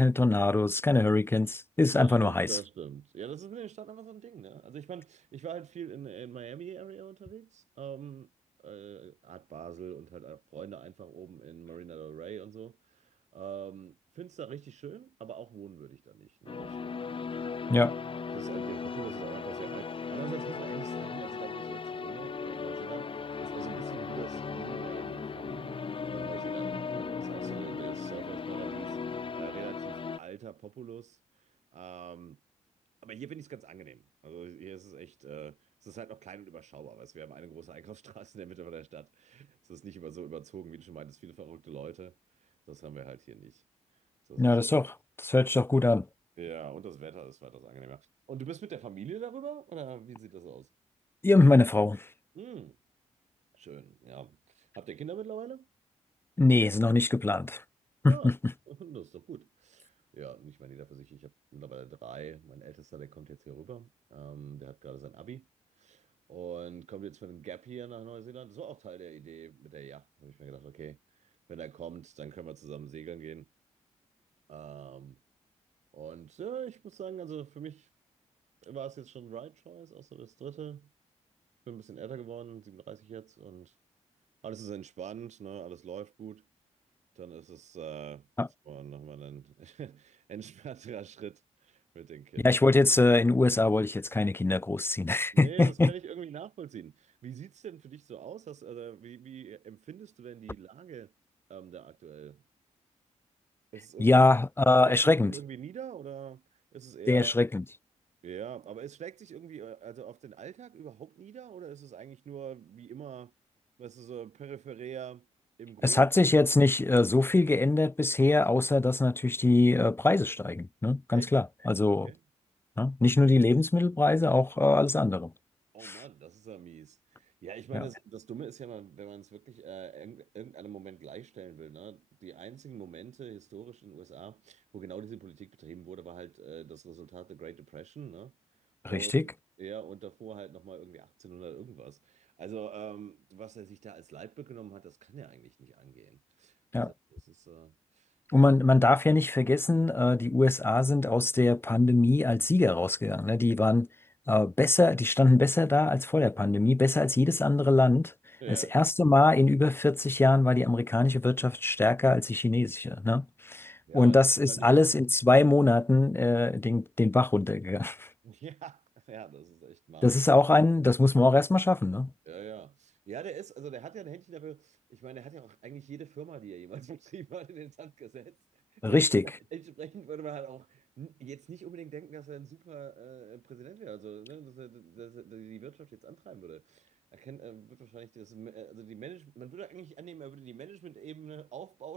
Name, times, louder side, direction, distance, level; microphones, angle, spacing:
voice 1, 0.0-2.6 17.7-17.9 44.4-46.1 51.2-52.1 56.4-57.6 58.0-58.3 88.4-88.5 92.4-95.9 104.0-105.3 107.1-107.6 115.8-122.1 122.8-125.3 125.8-126.0 127.7-127.9 138.8-139.2 146.7-146.9 148.3-153.9 154.3-158.1 158.5-168.1 170.0-172.1 178.8-179.3, left 2 dB, 20° left, 0.8 m, -23 dB
voice 2, 1.9-8.3 8.6-17.0 17.7-17.9 18.3-25.8 26.1-31.2 31.7-32.4 33.0-42.2 42.4-43.6 44.3-44.6 46.4-50.7 52.3-52.8 53.5-55.7 58.0-58.3 58.7-65.5 65.8-73.5 74.5-75.2 75.9-77.9 78.6-80.9 81.7-83.7 84.4-86.4 87.2-88.3 88.7-92.5 95.3-101.1 101.5-102.4 103.7-104.2 104.8-106.4 106.7-107.4 108.2-113.3 113.8-115.3 115.6-116.1 121.1-121.4 121.8-122.2 125.7-138.3 138.9-139.3 139.6-148.5 158.4-158.7 163.9-164.2 164.5-164.9 168.2-170.1 172.3-178.4 178.7-191.9, right 9 dB, 70° right, 1.7 m, -45 dB
sound 1, 16.5-30.2, left 5 dB, 45° left, 3.3 m, -37 dB
cardioid pair, 80°, 12 cm